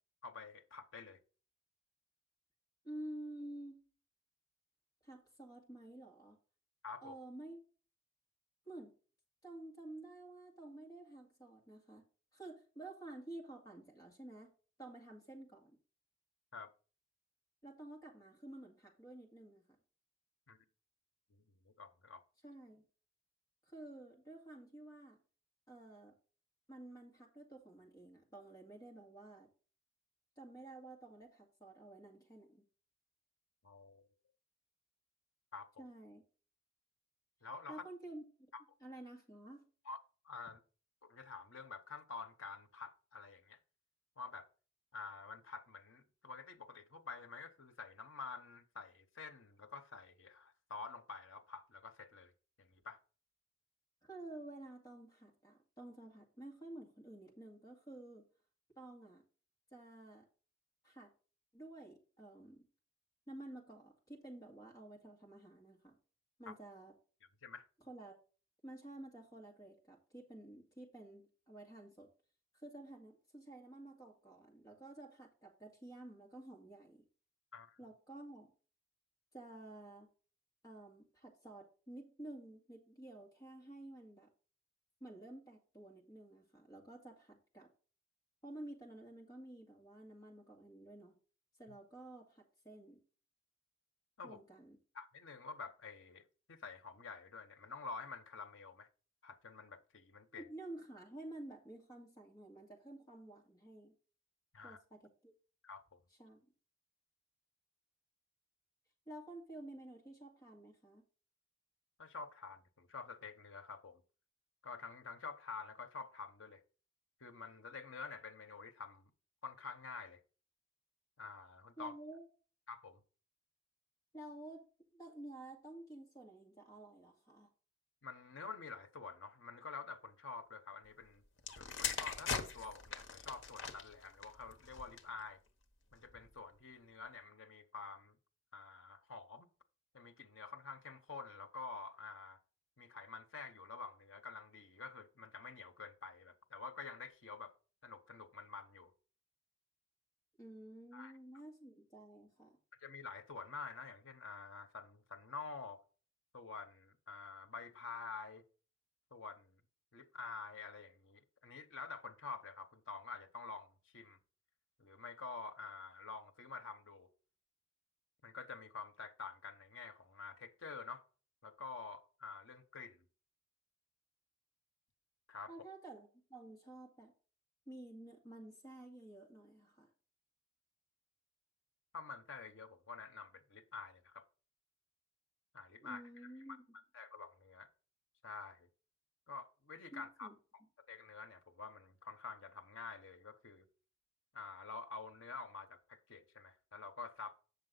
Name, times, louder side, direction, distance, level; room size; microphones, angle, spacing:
voice 1, 0.2-1.2 6.8-7.2 16.5-16.7 20.5-20.6 21.3-22.2 33.6-34.1 35.5-35.8 37.4-37.8 38.5-38.6 39.8-40.0 40.2-40.6 41.0-43.6 44.2-44.5 44.9-52.3 52.6-53.0 66.5-66.6 67.4-67.7 77.5-77.8 94.2-94.4 94.9-98.9 99.2-100.5 104.5-104.8 105.6-106.0 112.0-114.0 114.6-116.6 117.2-119.1 119.4-120.2 121.2-121.9 122.7-123.0 128.0-131.2 131.5-135.4 135.9-138.2 138.5-139.5 139.9-142.4 142.8-147.5 147.8-148.9 150.9-151.1 152.8-155.8 156.3-158.4 159.1-159.6 159.9-164.2 164.8-167.1 168.2-171.0 171.4-173.0 175.3-175.5 181.9-184.2 185.5-186.0 186.9-187.7 188.2-188.7 189.3-190.3 190.9-193.7 194.3-197.3, left 4 dB, 90° left, 1.0 m, -49 dB
voice 2, 2.8-3.8 5.0-6.4 7.0-7.6 8.7-8.9 9.4-12.1 12.3-14.5 14.8-15.8 17.6-19.7 22.4-22.8 23.7-25.2 25.7-26.1 26.7-29.5 30.4-32.6 35.8-36.2 37.7-38.2 38.8-39.6 54.0-58.2 58.8-59.2 59.7-60.3 60.8-61.1 61.5-62.7 63.3-66.0 66.4-66.9 67.9-68.1 68.6-72.1 72.5-77.0 77.8-78.5 79.3-80.1 80.6-84.3 85.0-87.7 88.4-91.1 91.6-93.0 94.2-94.8 100.3-103.9 104.6-105.3 106.2-106.4 109.1-111.0 121.8-122.2 124.1-124.6 124.9-127.5 150.4-152.6 175.5-177.1 177.7-179.9 185.8-186.6 189.9-190.4, right 1 dB, 20° left, 2.2 m, -52 dB
sound 1, 131.4-135.2 136.0-136.3, left 6 dB, 65° left, 1.1 m, -42 dB
8.5 x 6.7 x 3.9 m
head